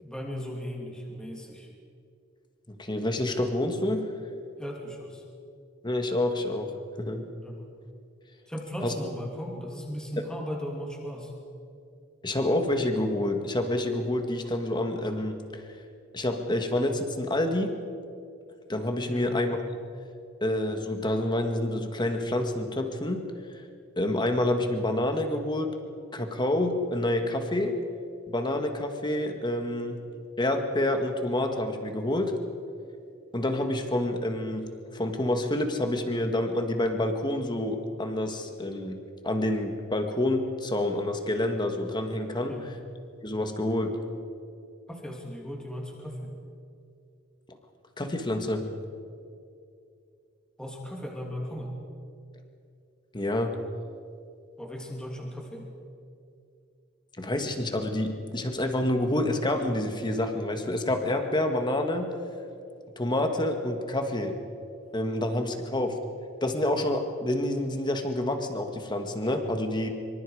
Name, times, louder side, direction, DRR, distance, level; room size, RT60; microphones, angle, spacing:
voice 1, 0.0-1.7 4.6-5.2 7.4-7.6 8.5-11.3 19.1-19.4 42.5-42.7 44.9-46.3 50.6-51.8 54.6-55.7, equal, 5° left, -1 dB, 2.7 m, -37 dB
voice 2, 2.7-4.1 5.8-6.7 7.0-7.3 8.8-8.9 12.2-15.6 16.1-17.7 18.7-19.6 20.4-23.3 24.0-25.7 26.1-27.8 28.3-30.0 30.4-32.3 33.3-34.6 34.9-39.0 39.2-42.6 43.2-43.9 48.0-48.6 53.1-53.5 57.2-62.1 63.0-64.3 64.9-65.9 66.4-69.9, left 1 dB, 20° left, 5 dB, 1.8 m, -28 dB
25.0 x 25.0 x 5.0 m, 2.5 s
head